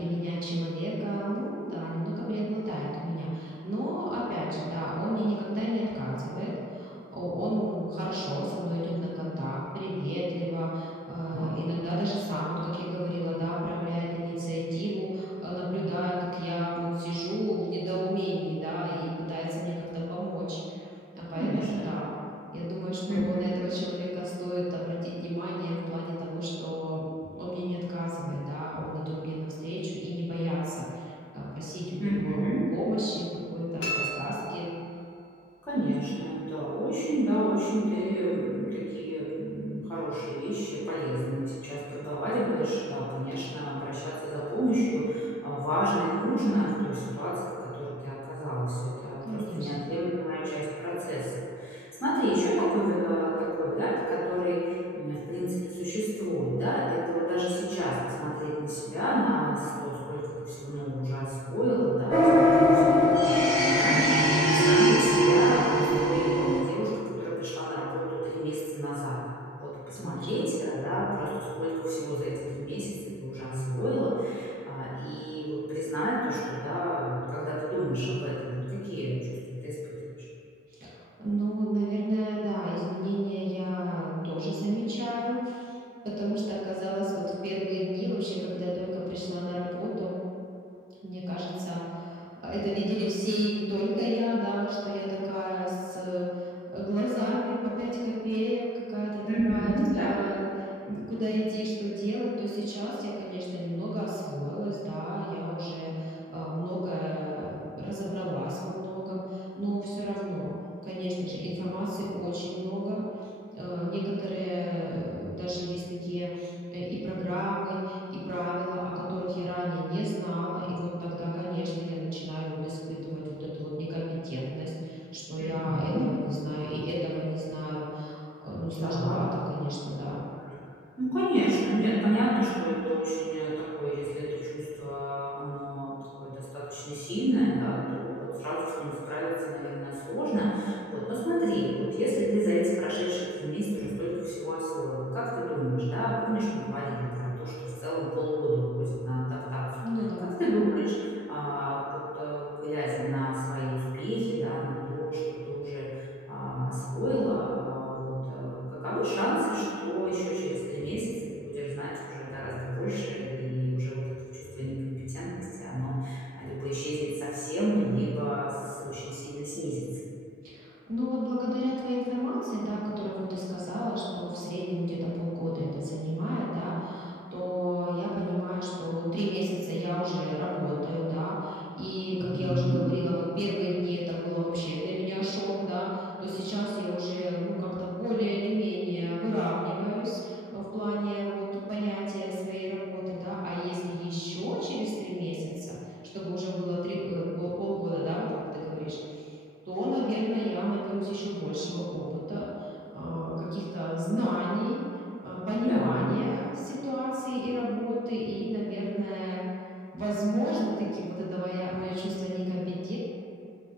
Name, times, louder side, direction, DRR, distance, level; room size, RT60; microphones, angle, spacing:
voice 1, 0.0-20.9 21.1-22.1 22.5-27.0 27.3-33.9 34.1-34.7 49.2-49.7 70.0-70.4 80.7-85.8 86.0-90.1 91.0-110.5 110.8-130.2 149.8-150.2 170.4-198.3 198.5-199.4 199.6-204.8 205.2-209.4 209.9-213.0, equal, 50° right, -7 dB, 0.5 m, -32 dB
voice 2, 21.3-21.9 23.1-23.5 32.0-32.6 35.6-69.2 69.6-80.3 99.3-100.3 125.4-126.0 128.7-129.2 130.1-130.5 130.9-149.7 150.2-164.2 164.5-168.5 168.8-169.8 182.1-182.9 205.6-206.1, equal, 10° left, -11 dB, 0.6 m, -30 dB
sound 1, 33.8-35.4, equal, 80° left, 0.5 m, -35 dB
sound 2, 62.1-66.6, equal, 25° right, 1.1 m, -21 dB
2.4 x 2.2 x 2.4 m, 2.5 s
head